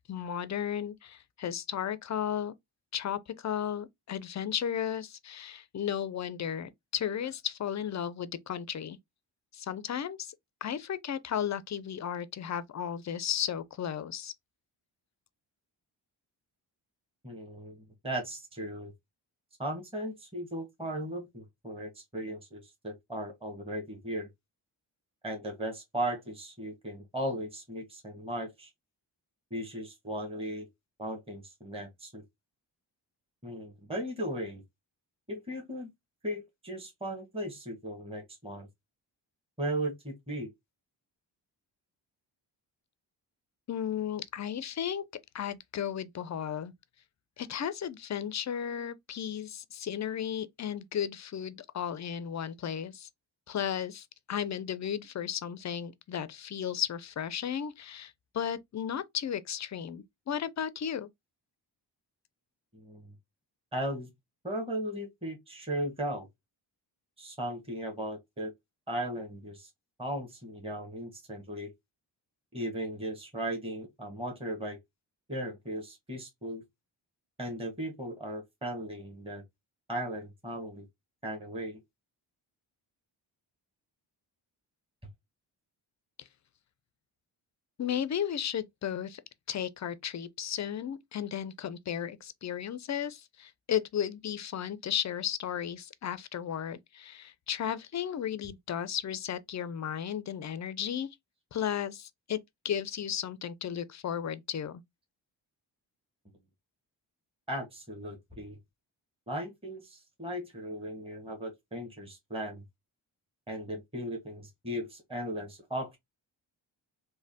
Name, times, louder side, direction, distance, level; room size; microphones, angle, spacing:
voice 1, 0.1-2.5 2.9-9.0 9.5-10.3 10.6-14.3 43.7-45.0 45.3-46.7 47.4-53.1 53.5-61.1 86.2-86.3 87.8-89.2 89.5-101.1 101.5-102.4 102.6-104.8, left 9 dB, 40° left, 0.4 m, -34 dB
voice 2, 17.2-18.9 19.6-24.3 25.2-28.7 29.5-30.7 31.0-32.2 33.4-34.6 35.3-35.9 36.2-38.7 39.6-40.5 62.7-63.0 63.7-64.1 64.4-66.3 67.2-68.5 68.9-69.7 70.0-71.7 72.5-74.8 75.3-76.6 77.4-79.4 79.9-80.8 81.2-81.8 107.5-108.6 109.3-112.6 113.5-116.0, right 1 dB, 10° right, 1.1 m, -37 dB
3.2 x 2.1 x 2.6 m
supercardioid pair, 45°, 49 cm